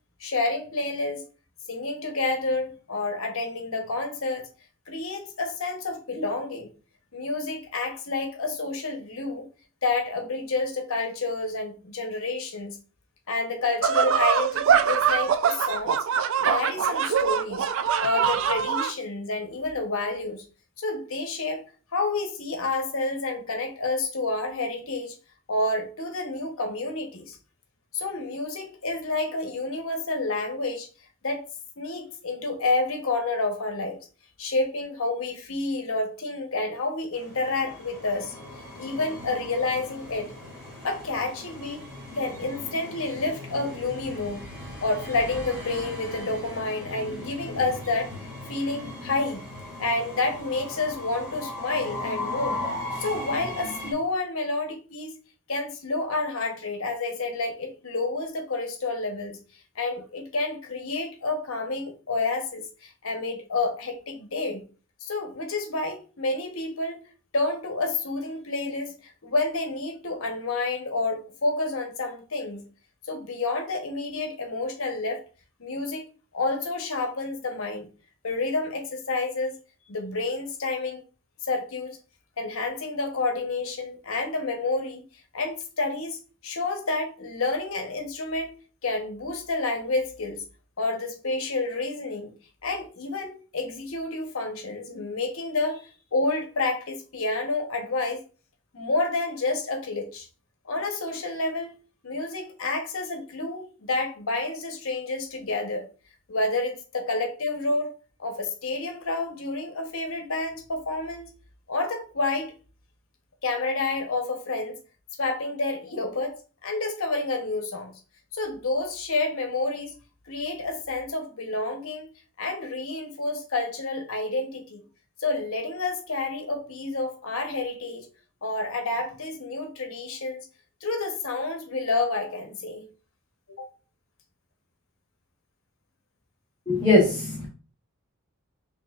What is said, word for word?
Sharing playlists, singing together, or attending the concerts creates a sense of belonging. Music acts like a social glue that uh, bridges the cultures and generations. And the cultural identity is like the songs carry some stories, uh, the traditions, and even the values. So they shape how we see ourselves and connect us to our heritage or to the new communities. So, music is like a universal language that sneaks into every corner of our lives, shaping how we feel or think and how we interact with us, even uh, realizing it. A catchy beat can instantly lift a gloomy mood or flooding the brain with a dopamine and giving us that feeling high, and that makes us want to smile and move. So while a slow and melodic piece can slow our heart rate, as I said, like it lowers the cholesterol levels and it can create a calming oasis amid a hectic day. So which is why many people turn to a soothing playlist when they need to unwind or focus on some things. So, beyond the immediate emotional lift, music also sharpens the mind. Rhythm exercises the brain's timing circuits, enhancing the coordination and the memory. And studies shows that learning an instrument can boost the language skills or the spatial reasoning and even executive functions, making the old practice piano advice more than just a glitch. On a social level, music acts as a glue that binds the strangers together, whether it's the collective roar of a stadium crowd during a favorite band's performance or the quiet camaraderie of a friends swapping their earbuds and discovering a new songs. So those shared memories create a sense of belonging and reinforce cultural identity. So letting us carry a piece of our heritage or adapt these new traditions through the sounds we love, I can say. Yes,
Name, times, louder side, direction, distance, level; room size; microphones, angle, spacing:
voice 1, 0.2-1.2 1.7-4.5 4.9-6.7 7.1-9.5 9.8-12.8 13.3-16.0 16.4-17.7 18.0-20.4 20.8-21.6 21.9-25.2 25.5-27.4 27.9-30.9 31.2-31.4 31.8-34.0 34.4-38.3 38.8-40.3 40.8-41.8 42.2-44.5 44.8-48.1 48.5-49.4 49.8-52.6 53.0-55.1 55.5-59.4 59.8-64.6 65.0-67.0 67.3-72.6 73.1-75.2 75.6-76.0 76.3-77.9 78.2-79.6 79.9-81.0 81.4-82.0 82.4-85.0 85.3-88.5 88.8-90.4 90.8-92.3 92.6-98.2 98.7-100.3 100.7-101.8 102.0-105.9 106.3-111.3 111.7-112.5 113.4-114.8 115.2-118.0 118.3-119.9 120.3-122.1 122.4-124.8 125.2-128.1 128.4-130.5 130.8-132.9 133.6-133.7, left 3 dB, 70° left, 0.9 m, -29 dB
sound 1, 13.8-18.9, right 7 dB, 60° right, 0.3 m, -23 dB
Train, 37.1-53.9, left 1 dB, 5° right, 2.4 m, -38 dB
voice 2, 136.7-137.5, left 2 dB, 20° left, 1.2 m, -20 dB
5.3 x 3.4 x 2.4 m
head